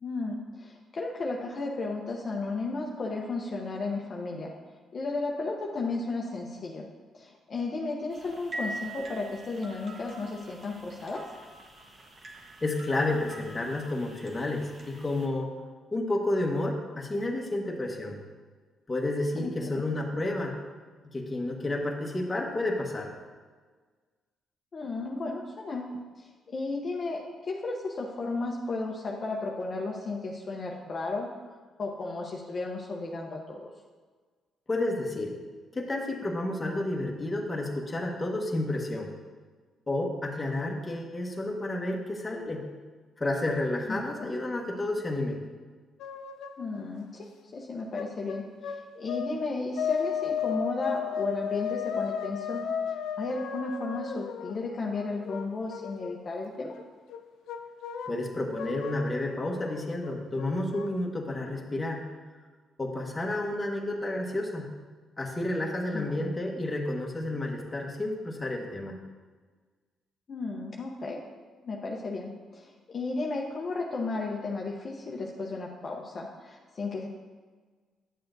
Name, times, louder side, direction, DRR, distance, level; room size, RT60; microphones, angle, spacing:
voice 1, 0.0-4.5 4.9-6.9 7.1-11.3 19.4-19.8 24.7-31.3 31.8-33.7 43.9-44.3 46.6-47.3 47.5-52.6 52.9-56.7 65.9-66.3 70.3-71.2 71.6-77.1, left 3 dB, 45° left, -1 dB, 0.8 m, -34 dB
sound 1, 8.1-15.3, right 2 dB, 40° right, 1.2 m, -44 dB
voice 2, 12.6-15.5 15.9-18.2 18.9-20.5 21.0-23.1 34.7-35.3 35.7-39.1 39.9-42.6 43.2-45.4 58.1-62.0 62.8-64.7 65.2-69.0, left 2 dB, 20° left, 0 dB, 1.3 m, -31 dB
sound 2, 46.0-46.6 48.0-49.5 49.8-56.2 56.8-58.3 58.6-59.1 59.7-59.8 60.0-60.9, left 7 dB, 85° left, 0.5 m, -34 dB
10.0 x 6.9 x 2.7 m, 1.4 s
cardioid pair, 90°, 0 cm